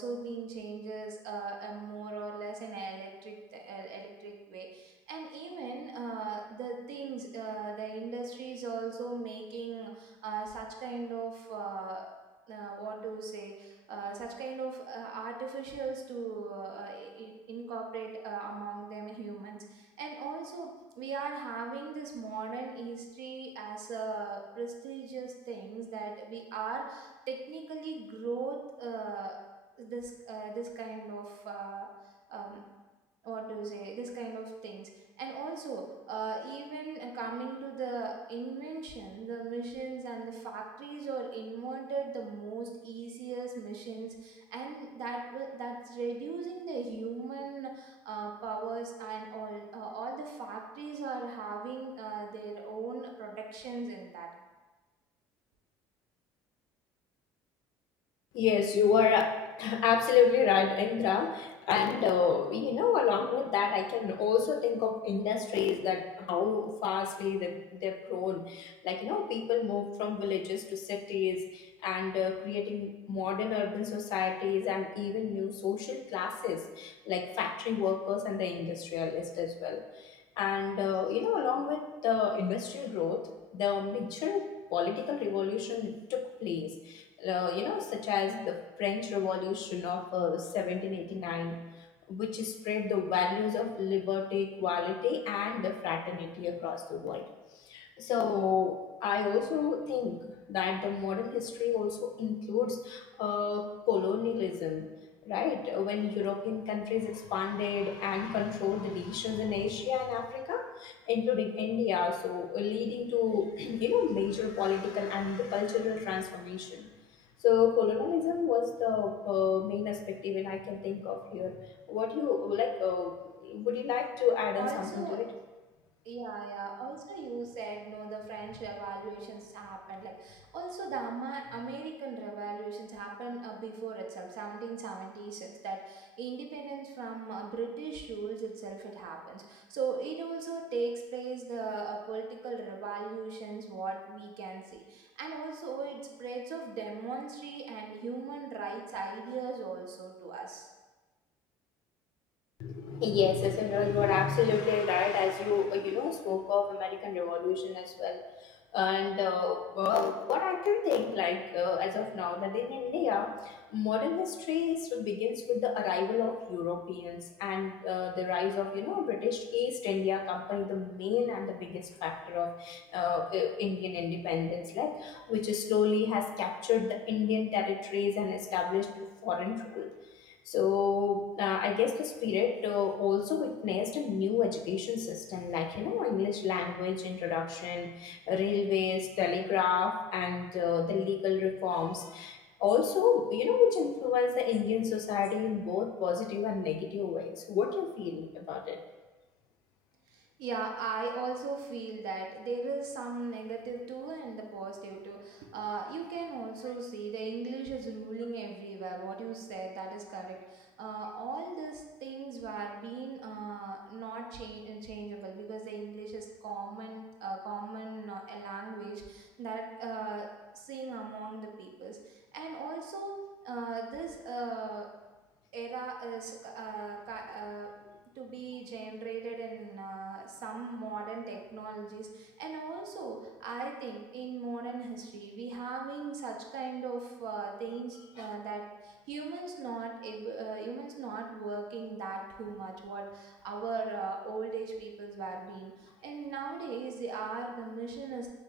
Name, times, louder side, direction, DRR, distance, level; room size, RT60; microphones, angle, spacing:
voice 1, 0.0-12.1 12.5-20.7 21.0-29.4 29.8-31.9 32.3-32.6 33.2-54.3 124.6-125.2 126.0-150.7 200.1-220.3 220.5-223.2 223.4-224.9 225.5-227.7 228.2-248.3, right 4 dB, 90° right, 2 dB, 0.6 m, -39 dB
voice 2, 58.3-59.3 59.6-83.2 83.5-91.6 92.1-97.2 97.7-100.2 100.5-104.9 105.3-116.9 117.4-121.6 121.9-125.3 152.6-178.9 179.2-179.9 180.3-198.8, left 7 dB, 70° left, 7 dB, 0.3 m, -30 dB
3.3 x 2.7 x 3.9 m, 1.2 s
cardioid pair, 120°, 7 cm